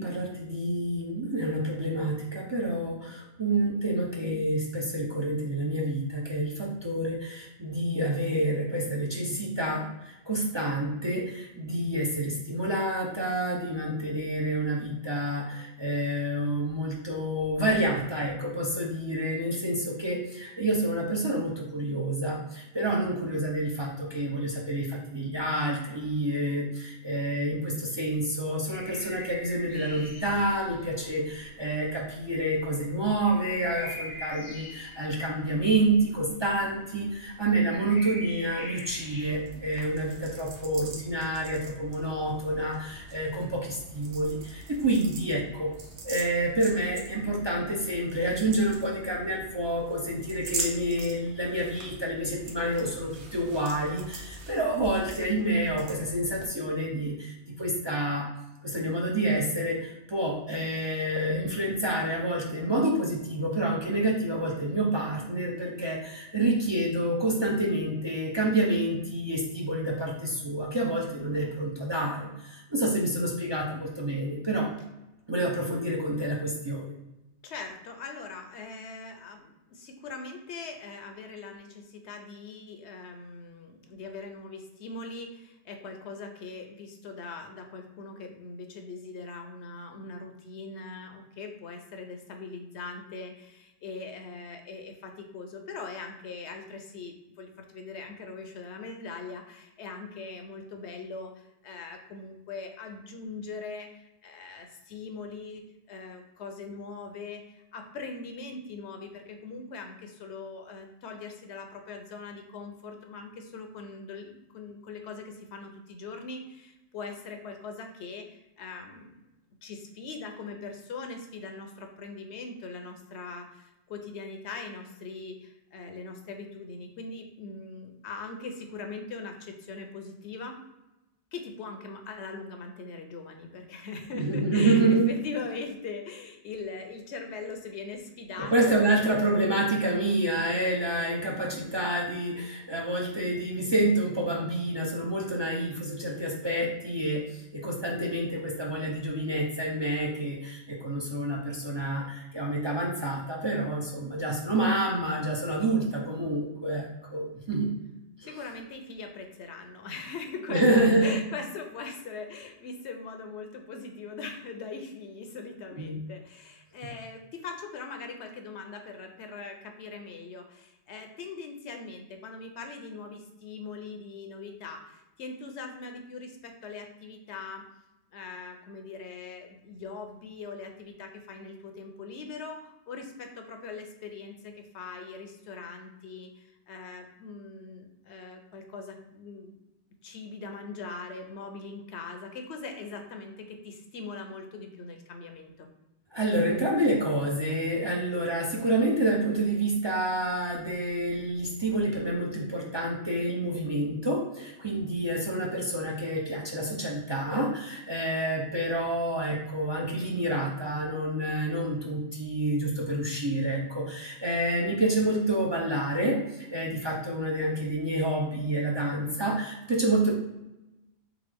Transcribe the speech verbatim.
parlarti di non è una problematica, però un tema che spesso è ricorrente nella mia vita, che è il fattore di avere questa necessità costante di essere stimolata, di mantenere una vita eh, molto variata, ecco, posso dire, nel senso che io sono una persona molto curiosa, però non curiosa del fatto che voglio sapere i fatti degli altri, eh, eh, in questo senso sono una persona che ha bisogno della novità, mi piace eh, capire cose nuove, affrontarmi ai cambiamenti costanti. A me la monotonia mi uccide, è una vita troppo rutinaria, troppo monotona, eh, con pochi stimoli. E quindi ecco, eh, per me è importante sempre aggiungere un po' di carne al fuoco, sentire che le mie, la mia vita, le mie settimane non sono tutte uguali, però a volte in me ho questa sensazione di, di questa, questo mio modo di essere può eh, influenzare a volte in modo positivo, però anche negativo a volte il mio partner, perché richiedo costantemente cambiamenti e stimoli da parte sua, che a volte non è pronto a dare. Non so se mi sono spiegata molto bene, però volevo approfondire con te la questione. Certo, allora, eh, a- sicuramente eh, avere la necessità di, ehm, di avere nuovi stimoli è qualcosa che, visto da, da qualcuno che invece desidera una, una routine, ok, può essere destabilizzante e, eh, e- e faticoso, però è anche, altresì, voglio farti vedere anche il rovescio della medaglia, è anche molto bello eh, comunque aggiungere eh, stimoli, eh, cose nuove, apprendimenti nuovi, perché comunque anche solo eh, togliersi dalla propria zona di comfort, ma anche solo con, dol- con- con le cose che si fanno tutti i giorni, può essere qualcosa che ehm, ci sfida come persone, sfida il nostro apprendimento, la nostra quotidianità, i nostri, eh, le nostre abitudini. Quindi mh, ha anche sicuramente un'accezione positiva che ti può anche ma- alla lunga mantenere giovani, perché effettivamente il, il cervello, se viene Questa è sfidato. un'altra problematica mia, è la incapacità di, a volte di, mi sento un po' bambina, sono molto naif su certi aspetti e, e costantemente questa voglia di giovinezza in me, che ecco, non sono una persona che ha un'età avanzata, però insomma già sono mamma, già sono adulta comunque, ecco. Sicuramente i figli apprezzeranno, questo, questo può essere visto in modo molto positivo da- dai figli solitamente. Eh, ti faccio però magari qualche domanda per, per capire meglio. Eh, tendenzialmente, quando mi parli di nuovi stimoli, di novità, ti entusiasma di più rispetto alle attività, eh, come dire, gli hobby o le attività che fai nel tuo tempo libero, o rispetto proprio alle esperienze che fai, ristoranti? eh, mh, eh, qualcosa, mh, cibi da mangiare, mobili in casa, che cos'è esattamente che ti stimola molto di più nel cambiamento? Allora, entrambe le cose. Allora, sicuramente dal punto di vista degli stimoli per me è molto importante il movimento, quindi eh, sono una persona che piace la socialità, eh, però ecco, anche lì mirata, non, non tutti giusto per uscire, ecco. Eh, mi piace molto ballare, eh, di fatto uno dei- anche dei miei hobby è la danza, mi piace molto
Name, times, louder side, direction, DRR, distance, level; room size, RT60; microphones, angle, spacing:
voice 1, 0.0-45.7 46.0-58.3 58.6-74.7 75.3-76.9 134.1-135.1 138.4-157.7 158.2-158.4 160.5-161.1 165.8-166.0 196.1-220.1, right 1 dB, 30° right, -1 dB, 0.5 m, -28 dB
sound 1, 28.7-39.3, left 1 dB, 40° left, 0.5 m, -43 dB
sound 2, 38.8-56.5, right 3 dB, 80° right, 1.0 m, -42 dB
voice 2, 77.4-119.3 119.6-130.6 131.3-138.9 158.2-160.6 161.0-177.7 178.1-189.6 190.0-195.7, left 4 dB, 75° left, 5 dB, 0.9 m, -41 dB
3.7 x 3.6 x 3.4 m, 0.96 s
omnidirectional pair, 1.1 m